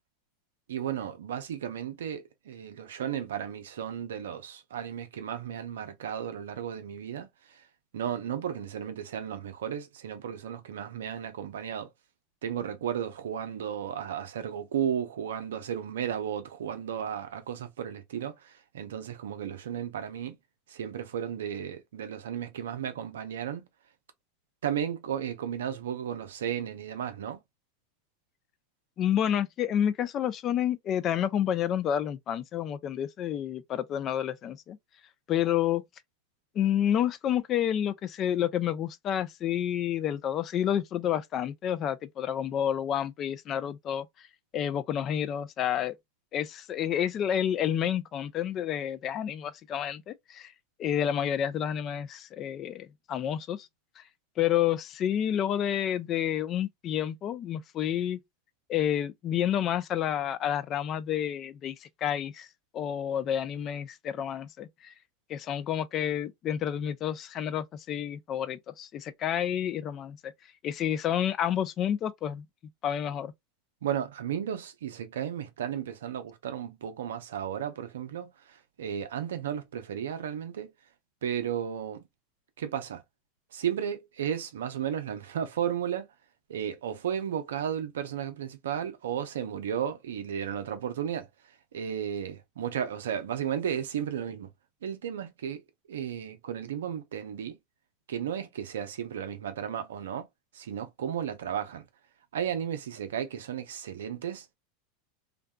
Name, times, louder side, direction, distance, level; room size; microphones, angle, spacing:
voice 1, 0.7-7.6 7.9-11.9 12.4-20.4 20.7-23.6 24.6-27.4 73.8-80.7 81.2-82.0 82.6-83.0 83.5-86.1 86.5-91.3 91.7-94.5 94.8-95.6 95.9-97.6 98.1-100.3 100.5-101.8 102.3-104.5, right 9 dB, 80° right, 0.5 m, -34 dB
voice 2, 29.0-34.8 35.3-35.8 36.6-44.1 44.5-45.9 46.3-50.5 50.8-53.7 54.0-54.1 54.4-58.2 58.7-62.5 62.7-64.9 65.3-70.3 70.6-72.5 72.8-73.3, left 10 dB, 40° left, 0.4 m, -29 dB
2.6 x 2.2 x 2.2 m
hypercardioid pair, 95°, 0 cm